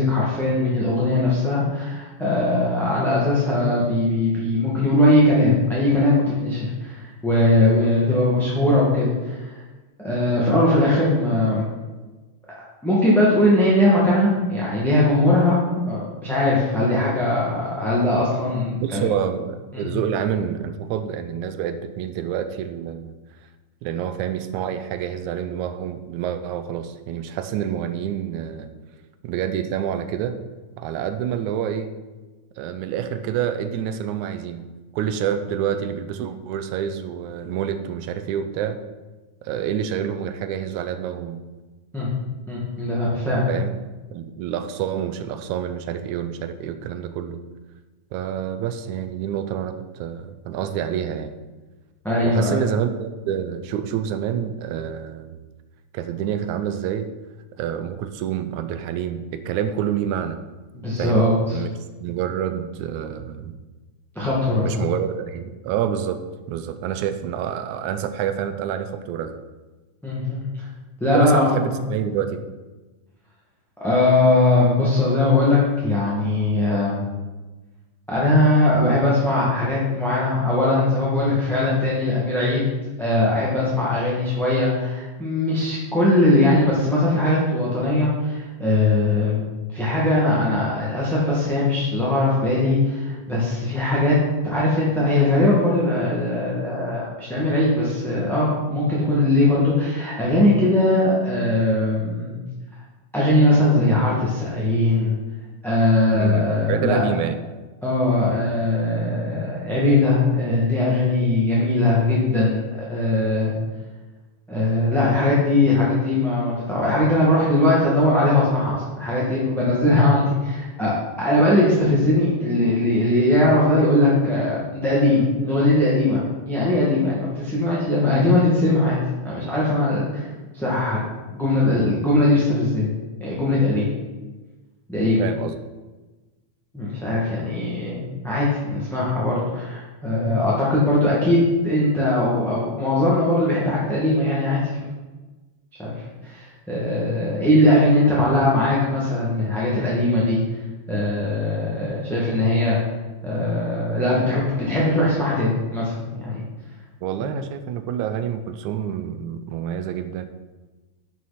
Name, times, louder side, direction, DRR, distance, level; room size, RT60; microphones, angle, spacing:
voice 1, 0.0-9.6 10.0-11.7 12.8-19.1 19.7-19.9 41.9-42.1 42.5-43.4 52.0-52.6 60.8-61.6 64.1-64.7 70.0-70.5 71.0-71.8 73.8-77.1 78.1-82.6 83.0-89.5 89.7-94.2 94.4-102.3 103.1-105.1 105.6-107.1 107.8-112.6 112.9-113.5 114.5-130.3 130.5-131.0 131.3-132.9 133.2-133.9 134.9-135.2 136.7-144.8 145.8-150.4 150.9-152.8 153.2-156.4 157.2-157.3, left 2 dB, ahead, -7 dB, 1.4 m, -20 dB
voice 2, 18.8-23.1 23.8-28.7 29.2-30.4 30.8-31.9 32.6-34.7 34.9-38.8 39.4-41.4 43.5-43.8 44.1-47.4 48.1-51.4 52.2-55.4 55.9-57.1 57.6-60.4 61.0-61.7 62.0-63.5 64.6-66.2 66.5-69.4 71.1-72.5 106.1-107.4 135.2-135.6 157.0-160.3, right 9 dB, 85° right, 9 dB, 2.1 m, -27 dB
11.5 x 6.4 x 4.2 m, 1.2 s
omnidirectional pair, 3.4 m